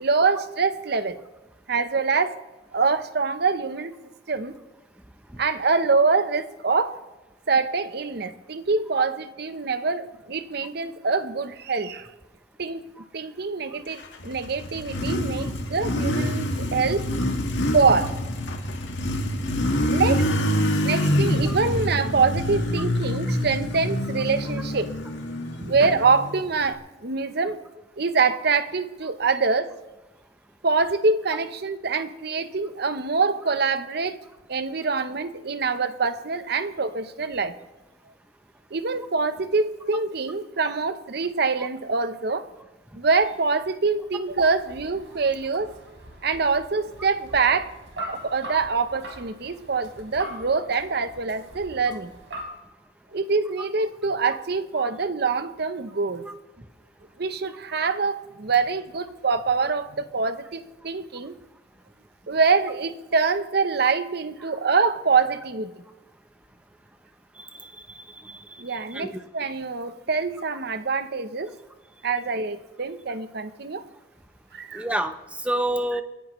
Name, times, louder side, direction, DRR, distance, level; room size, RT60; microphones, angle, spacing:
voice 1, 0.0-1.2 1.7-2.4 2.7-3.9 4.3-4.6 5.4-7.0 7.5-12.1 12.6-12.8 13.1-17.1 17.7-18.1 19.9-20.3 20.8-24.9 25.6-27.6 28.0-29.8 30.6-34.2 34.5-37.5 38.7-42.5 42.9-45.7 46.2-47.7 48.1-52.1 53.1-56.2 57.2-61.4 62.3-65.7 68.6-71.5 72.0-73.8 74.5-74.9, right 4 dB, 60° right, 11 dB, 0.9 m, -25 dB
Motorcycle, 14.0-26.7, left 1 dB, 85° left, 1.7 m, -26 dB
sound 1, 44.2-52.4, right 1 dB, 85° right, 3.5 m, -42 dB
voice 2, 67.5-68.4 68.7-69.2 74.7-75.1 75.4-76.0, right 1 dB, 5° right, 8 dB, 0.7 m, -29 dB
29.5 x 10.5 x 3.2 m, 1.1 s
head